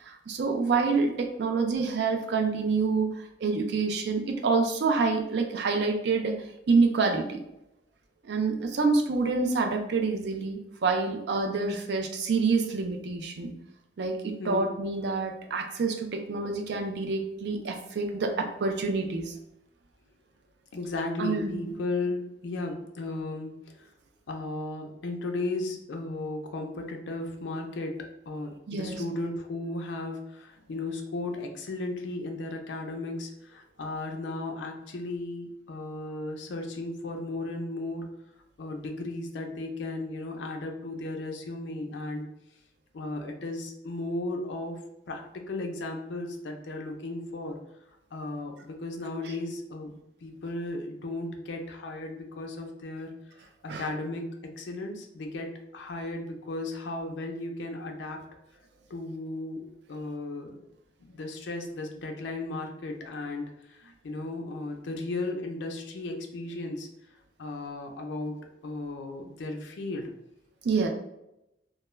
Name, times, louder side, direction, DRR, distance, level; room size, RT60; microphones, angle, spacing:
voice 1, 0.0-6.4 6.7-7.4 8.2-13.5 14.0-19.3 21.2-21.6 28.7-29.0 53.7-53.9 70.6-70.9, right 4 dB, 65° right, 4 dB, 0.4 m, -27 dB
voice 2, 20.7-23.6 24.3-38.1 38.6-42.3 42.9-44.8 45.1-47.6 48.1-53.1 53.6-58.2 58.9-60.6 61.0-66.9 67.4-68.3 68.6-70.1, left 2 dB, 75° left, 3 dB, 0.5 m, -35 dB
2.2 x 2.2 x 3.0 m, 0.86 s
head